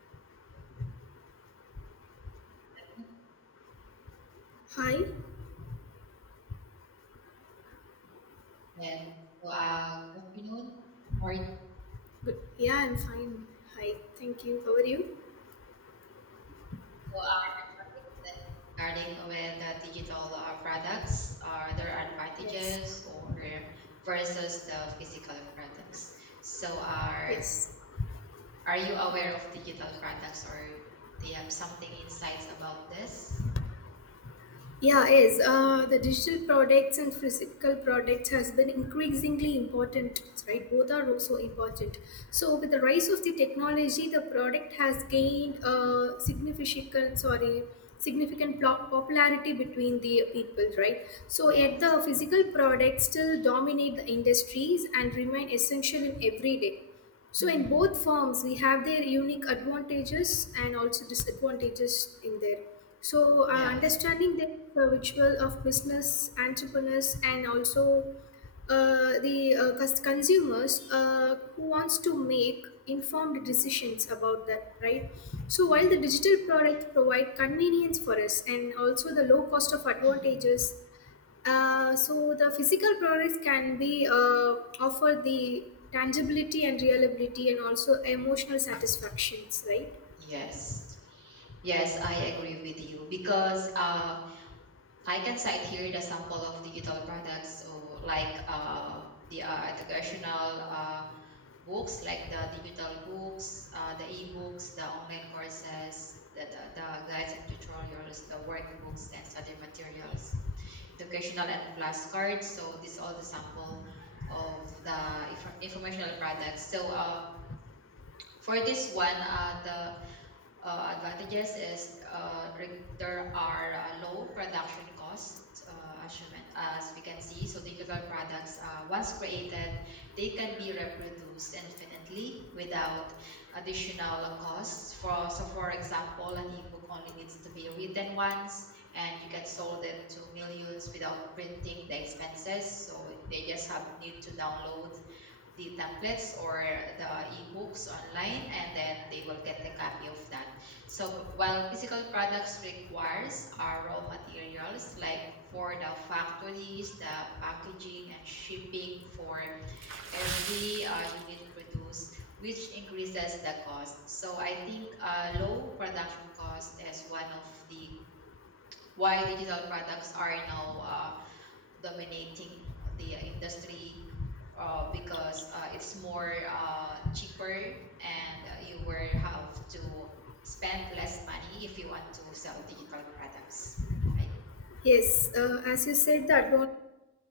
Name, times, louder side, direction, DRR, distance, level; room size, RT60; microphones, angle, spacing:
voice 1, 9.4-10.7 11.1-11.4 17.1-17.6 18.2-18.4 18.8-27.5 28.6-30.8 31.2-33.3 47.2-47.3 51.5-51.7 57.4-57.8 63.5-63.8 75.7-75.9 80.0-80.2 90.2-90.8 91.1-94.5 95.0-101.4 101.6-110.3 110.6-117.2 118.4-120.3 120.6-125.3 125.6-155.2 155.5-167.9 169.0-174.0 174.5-180.0 180.4-183.7 184.2-184.3, equal, 60° right, -1 dB, 4.7 m, -37 dB
voice 2, 12.6-13.4 13.8-13.9 14.2-15.0 22.4-22.5 27.3-27.5 33.4-33.7 34.8-37.3 37.6-40.1 40.5-41.9 42.3-47.6 48.1-50.9 51.4-56.7 57.3-62.6 63.0-64.5 64.8-66.1 66.4-68.0 68.7-72.5 72.9-75.0 75.6-80.7 81.4-85.6 85.9-89.8 179.1-179.2 183.9-184.2 184.8-185.0 185.3-186.7, left 4 dB, 85° left, 13 dB, 0.8 m, -27 dB
Water / Splash splatter, 159.8-161.7 162.0-162.2 162.8-163.0 163.5-163.6, right 6 dB, 90° right, 0.9 m, -39 dB
16.5 x 13.5 x 4.7 m, 0.98 s
head